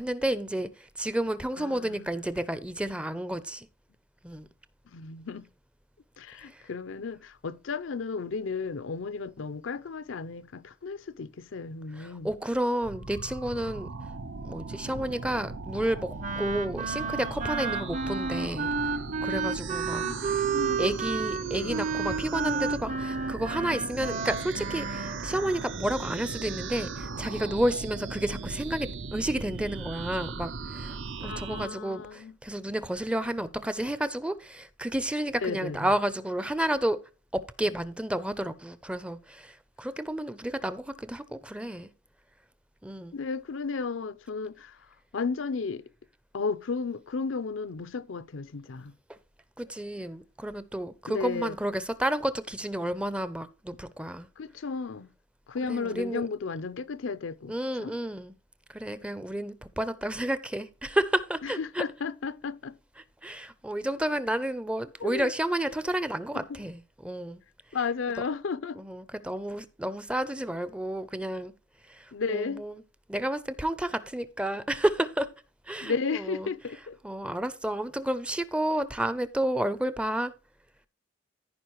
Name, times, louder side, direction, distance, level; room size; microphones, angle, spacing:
voice 1, 0.0-3.7 4.2-4.5 6.5-6.6 12.0-13.9 14.4-16.1 16.4-18.7 19.2-37.0 37.3-41.9 42.8-43.1 49.1-49.2 49.6-54.3 55.7-56.3 57.5-58.3 58.7-61.8 63.2-67.4 68.8-71.5 71.9-72.8 73.1-75.3 75.7-76.5 77.0-80.3, right 1 dB, 5° right, 0.4 m, -31 dB
voice 2, 1.6-2.1 4.9-5.5 6.2-12.3 20.0-21.0 21.4-21.9 31.2-32.4 35.4-35.9 43.1-44.8 45.1-45.8 46.3-48.9 51.1-51.6 54.4-55.1 55.5-57.5 57.8-58.0 61.4-62.8 65.0-65.3 66.3-66.4 67.7-68.8 72.1-72.6 75.8-77.0, left 5 dB, 85° left, 0.6 m, -34 dB
sound 1, 12.8-31.7, right 4 dB, 75° right, 0.6 m, -38 dB
Wind instrument woodwind instrument, 16.2-25.2, right 5 dB, 40° right, 0.7 m, -31 dB
14.5 x 5.0 x 3.0 m
head